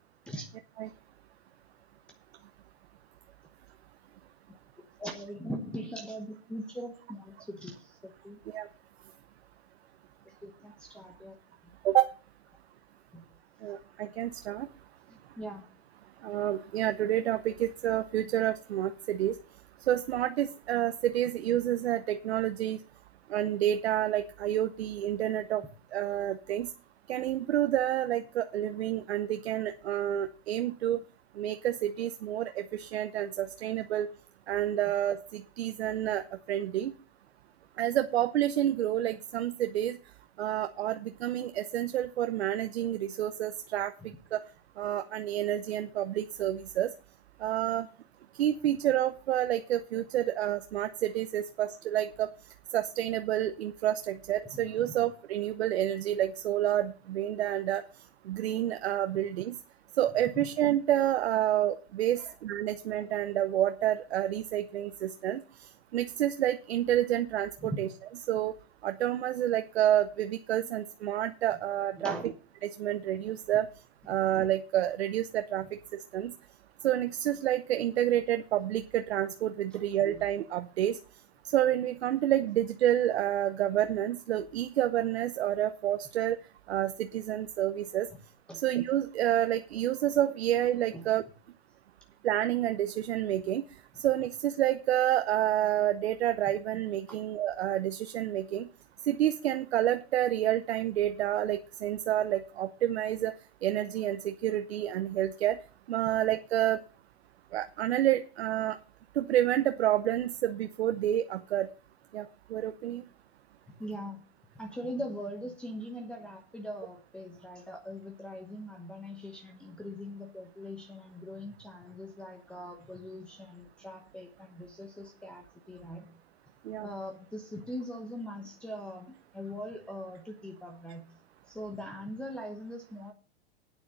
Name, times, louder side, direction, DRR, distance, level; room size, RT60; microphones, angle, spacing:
voice 1, 5.0-8.4 10.2-11.4 13.1-13.2 15.4-15.7 54.4-54.6 54.8-54.9 62.2-62.3 67.6-67.7 72.0-72.3 79.7-79.8 80.1-80.2 88.5-88.6 90.9-91.1 97.1-97.2 113.8-114.2 114.5-126.1 126.8-131.1 131.5-133.1, equal, 5° left, 3 dB, 1.1 m, -41 dB
voice 2, 13.6-14.7 16.2-19.4 19.9-22.8 23.3-25.6 25.9-26.7 27.1-31.0 31.4-34.1 34.5-36.9 37.8-40.0 40.4-44.4 44.8-46.9 47.4-47.9 48.3-52.3 52.7-57.8 58.2-59.5 60.0-67.9 68.3-68.5 68.8-72.1 72.6-73.7 74.1-76.3 76.8-81.0 81.5-86.4 86.7-88.1 88.5-91.2 92.2-93.6 94.0-98.7 99.0-103.3 103.6-105.6 105.9-106.8 107.5-108.8 109.1-111.7 112.1-113.0 126.6-126.9, right 12 dB, 75° right, 9 dB, 0.8 m, -29 dB
9.2 x 6.8 x 6.7 m, 0.36 s
hypercardioid pair, 140°, 32 cm